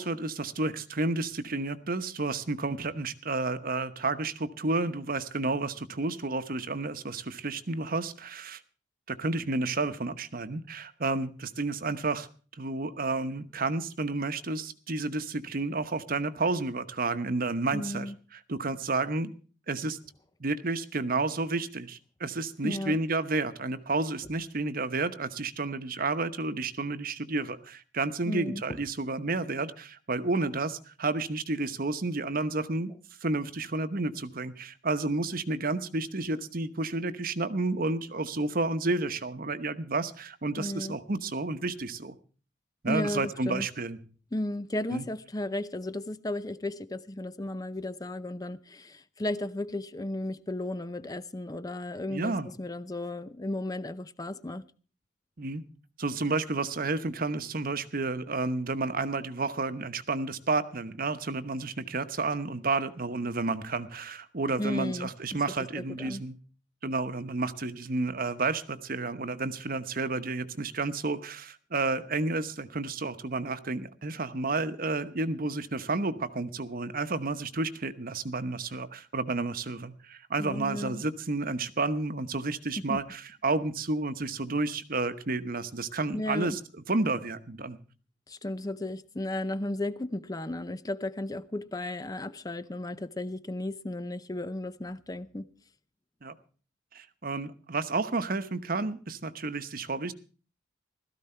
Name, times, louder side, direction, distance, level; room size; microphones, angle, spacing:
voice 1, 0.0-8.6 9.1-12.3 12.6-19.3 19.7-20.0 20.4-32.9 33.2-42.2 42.8-44.0 44.9-45.1 52.1-52.5 55.4-55.6 56.0-66.4 66.8-86.6 86.9-87.8 96.2-96.4 96.9-100.1, right 3 dB, 50° right, 1.0 m, -31 dB
voice 2, 17.7-18.1 22.6-23.0 28.3-28.6 40.6-41.0 42.9-43.7 44.3-54.6 64.6-65.1 65.8-66.2 80.4-81.0 82.9-83.0 86.1-86.6 88.3-95.5, left 1 dB, 20° left, 0.6 m, -34 dB
16.5 x 14.0 x 4.4 m
head